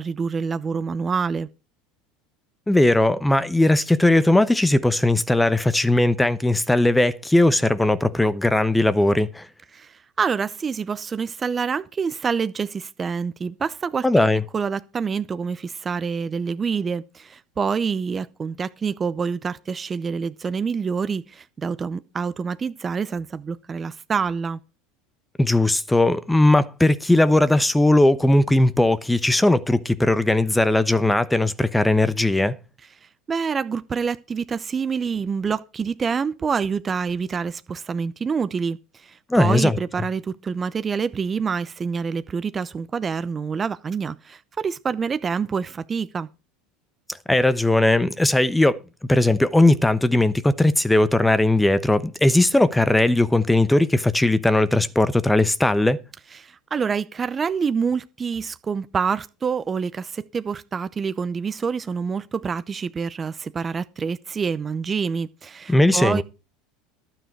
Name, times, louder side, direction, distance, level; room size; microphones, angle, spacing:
voice 1, 0.0-1.5 9.7-14.1 14.5-24.6 33.3-46.3 56.4-66.2, right 6 dB, 30° right, 0.7 m, -27 dB
voice 2, 2.7-9.5 14.0-14.4 25.4-32.5 39.3-39.8 47.3-48.8 49.1-56.0 65.7-66.2, left 1 dB, 5° left, 0.9 m, -18 dB
12.5 x 9.1 x 4.7 m
hypercardioid pair, 90°, 0 cm